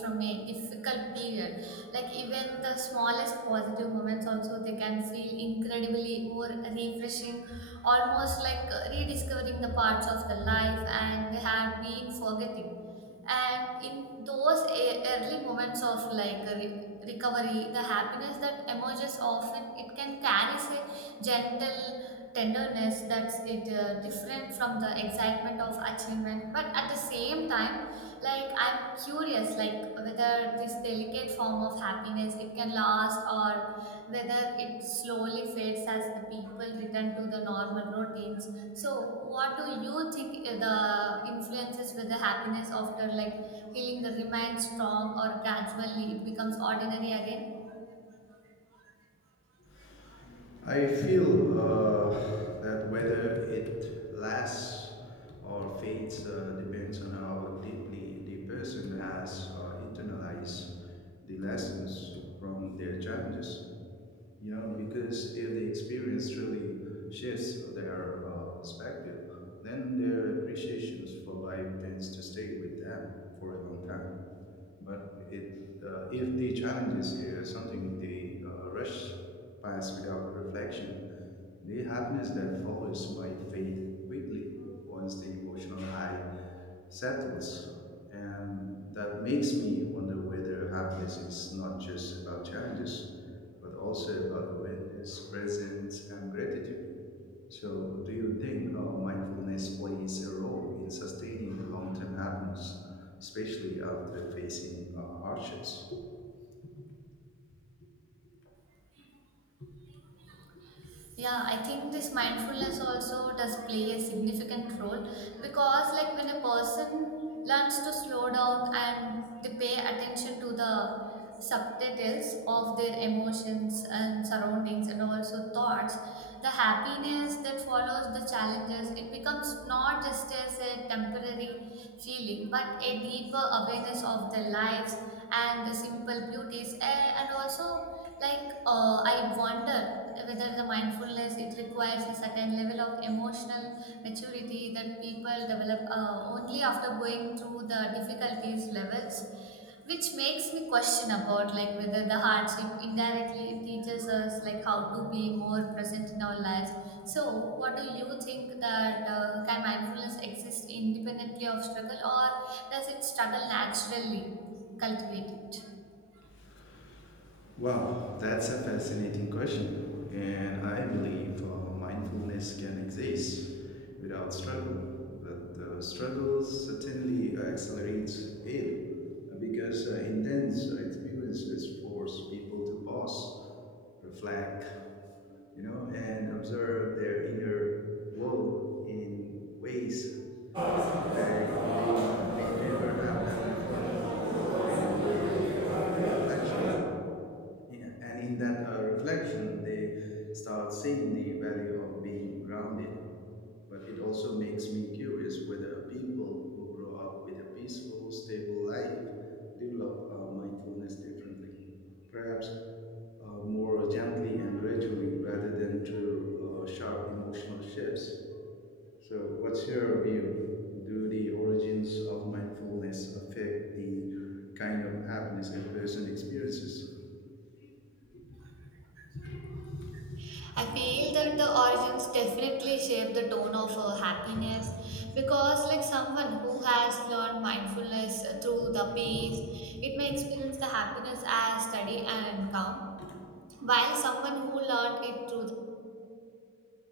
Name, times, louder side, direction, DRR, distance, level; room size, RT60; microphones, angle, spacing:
voice 1, 0.0-12.7 13.2-16.7 17.0-36.0 36.3-47.4 110.3-110.4 111.2-117.2 117.4-120.9 121.4-137.8 138.2-139.9 140.2-164.2 164.8-165.3 165.5-165.6 229.0-229.1 230.2-242.8 243.6-245.5, right 3 dB, 70° right, 5 dB, 0.6 m, -32 dB
voice 2, 49.6-61.0 61.2-63.7 64.4-73.1 73.4-74.2 74.8-75.5 75.8-79.3 79.6-81.0 81.6-86.5 86.9-87.8 88.1-93.1 93.6-96.9 97.5-106.0 109.0-109.1 109.6-109.7 110.3-110.4 110.8-110.9 112.6-112.7 166.3-178.9 179.3-183.5 184.0-184.9 185.3-190.2 191.0-194.0 194.6-195.5 195.9-196.8 197.7-203.0 203.7-209.1 209.5-211.5 212.1-212.6 213.2-218.2 219.0-220.4 220.7-226.9 227.5-227.7 228.1-228.3 229.1-231.1 231.7-231.8 234.2-234.5 234.9-235.1 238.3-238.5 239.0-239.4 240.6-240.7 243.0-243.2, left 1 dB, 60° left, 3 dB, 0.7 m, -35 dB
sound 1, 190.5-196.8, equal, 25° right, 1.2 m, -31 dB
6.4 x 5.9 x 2.7 m, 2.4 s
head